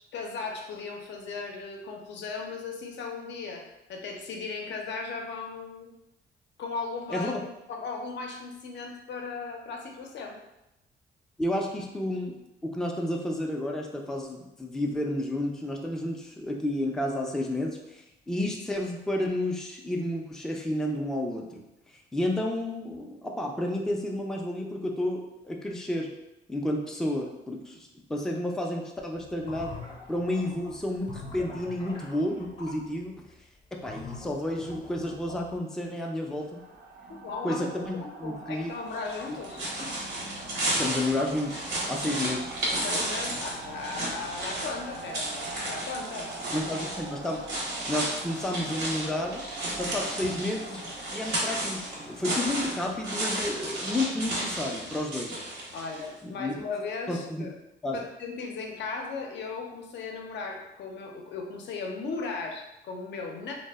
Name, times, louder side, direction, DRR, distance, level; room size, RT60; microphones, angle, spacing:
voice 1, 0.0-3.6 3.9-5.9 6.6-7.3 7.7-10.4 37.1-37.7 38.0-39.6 42.7-46.3 55.7-57.6 57.9-63.5, left 4 dB, 65° left, 2 dB, 0.5 m, -37 dB
voice 2, 7.1-7.4 11.4-12.4 12.6-17.8 18.3-21.6 22.1-26.1 26.5-27.8 28.1-29.8 30.1-33.2 33.7-36.6 37.4-38.7 39.8-39.9 40.8-42.6 46.5-47.4 47.9-49.4 49.8-51.8 52.1-55.4 56.2-56.5 57.1-57.5 57.8-58.0, left 1 dB, 5° left, 0 dB, 0.3 m, -31 dB
sound 1, 29.3-32.8 33.9-35.6, left 3 dB, 25° left, 0.7 m, -44 dB
sound 2, 36.3-54.0, right 3 dB, 55° right, 0.5 m, -44 dB
sound 3, 38.9-56.1, right 1 dB, 85° right, 0.9 m, -33 dB
2.0 x 2.0 x 3.3 m, 0.91 s
cardioid pair, 90°, 20 cm